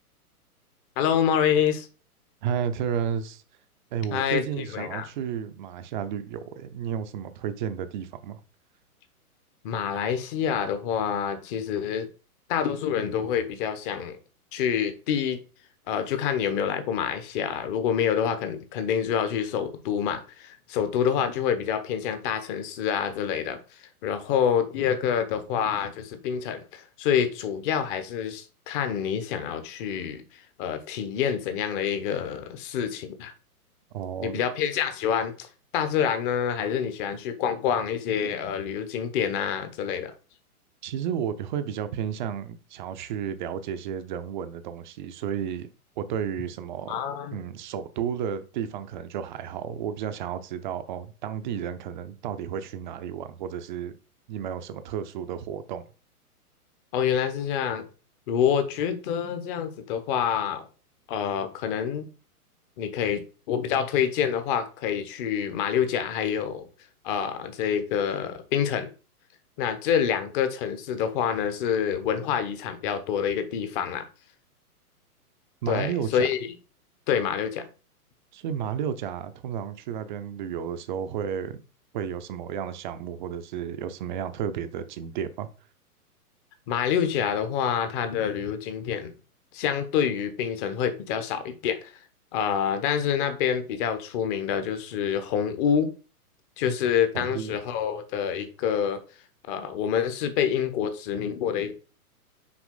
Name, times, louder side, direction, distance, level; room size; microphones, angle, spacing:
voice 1, 1.0-1.9 4.1-5.1 9.6-12.1 12.5-14.2 14.5-15.4 15.9-23.6 24.0-30.2 30.6-33.3 34.2-35.5 35.7-40.1 46.9-47.4 56.9-57.8 58.3-60.6 61.1-62.1 62.8-66.7 67.0-68.9 69.6-74.1 75.7-76.4 77.1-77.7 86.7-89.1 89.5-91.9 92.3-95.9 96.6-99.0 99.5-101.7, left 8 dB, 35° left, 1.2 m, -27 dB
voice 2, 2.4-3.4 3.9-8.4 33.9-34.4 40.8-45.7 46.0-47.0 47.3-53.9 54.3-55.8 75.6-76.3 78.3-81.6 81.9-85.5 97.1-97.6, right 8 dB, 35° right, 0.6 m, -32 dB
6.1 x 4.8 x 3.8 m
hypercardioid pair, 130°, 45 cm